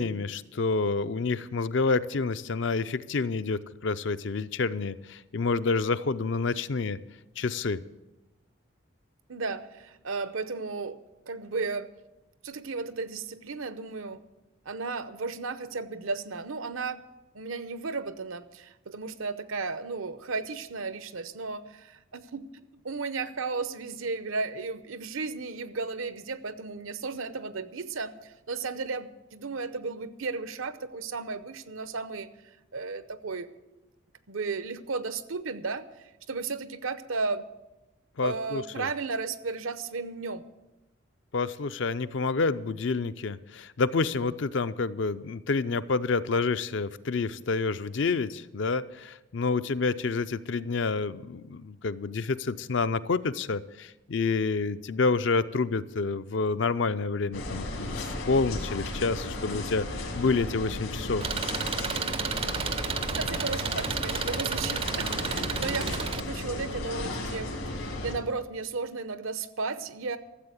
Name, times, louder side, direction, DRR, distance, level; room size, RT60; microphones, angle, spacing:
voice 1, 0.0-7.0 7.4-7.8 38.2-38.9 41.3-61.3, left 4 dB, 65° left, 13 dB, 0.5 m, -28 dB
voice 2, 9.3-11.9 12.4-14.2 14.7-17.0 17.3-22.4 22.8-32.3 32.7-33.5 34.3-35.8 36.3-37.4 38.2-40.4 63.2-70.2, right 4 dB, 85° right, 13 dB, 0.8 m, -34 dB
sound 1, 57.3-68.2, left 2 dB, 80° left, 2.8 m, -35 dB
Engine, 61.2-66.2, right 6 dB, 25° right, 0.4 m, -32 dB
13.5 x 7.8 x 8.2 m, 1.0 s
head